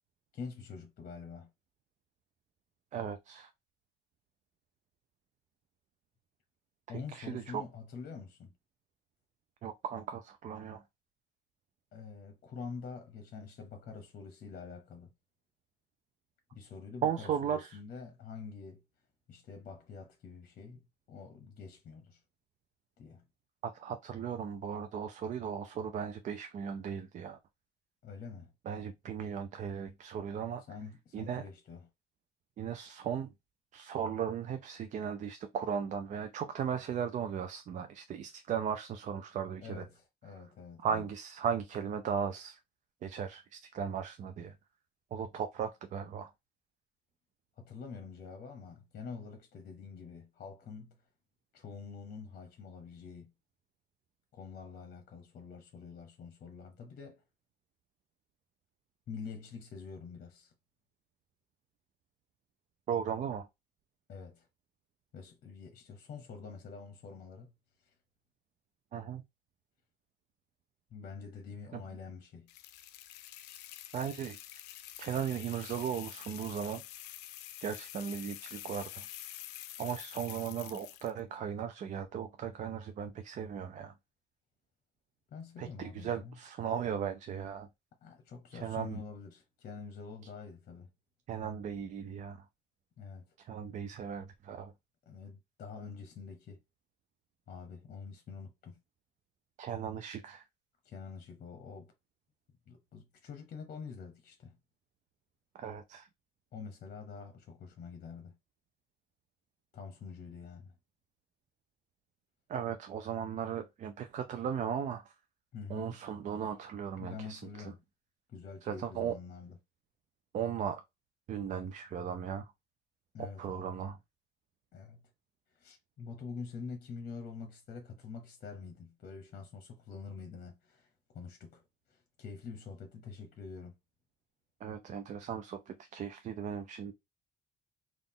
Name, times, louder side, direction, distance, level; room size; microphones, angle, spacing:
voice 1, 0.3-1.5 6.9-8.5 11.9-15.1 16.5-18.8 19.3-20.8 21.1-22.2 23.0-23.2 28.0-28.5 30.7-31.9 39.6-41.0 47.6-50.9 51.5-53.3 54.3-57.2 59.1-60.5 64.1-64.5 65.1-67.5 70.9-72.5 85.3-86.4 88.0-90.9 93.0-93.2 95.1-96.6 97.5-98.8 100.8-101.9 102.7-104.6 106.5-108.4 109.7-110.7 115.5-116.0 117.0-117.8 118.3-119.6 123.1-123.7 124.7-125.0 125.5-131.6 131.9-133.7, left 5 dB, 50° left, 0.8 m, -46 dB
voice 2, 2.9-3.5 6.9-7.6 9.6-10.8 17.0-17.8 23.6-27.4 28.7-30.6 31.1-31.4 32.6-33.3 33.7-39.9 40.8-42.6 43.0-44.5 45.1-46.3 62.9-63.5 68.9-69.2 71.7-71.8 73.9-74.5 75.0-76.8 77.6-79.0 79.8-83.9 85.6-87.7 88.5-89.0 91.3-92.4 93.5-94.7 99.6-100.4 105.5-106.1 112.5-115.1 115.7-117.7 118.6-119.1 120.3-120.8 121.3-122.5 123.2-124.0 134.6-136.9, right 8 dB, 45° right, 0.4 m, -37 dB
sound 1, 72.5-81.2, left 13 dB, 85° left, 0.5 m, -47 dB
3.8 x 2.4 x 3.6 m
cardioid pair, 110°, 17 cm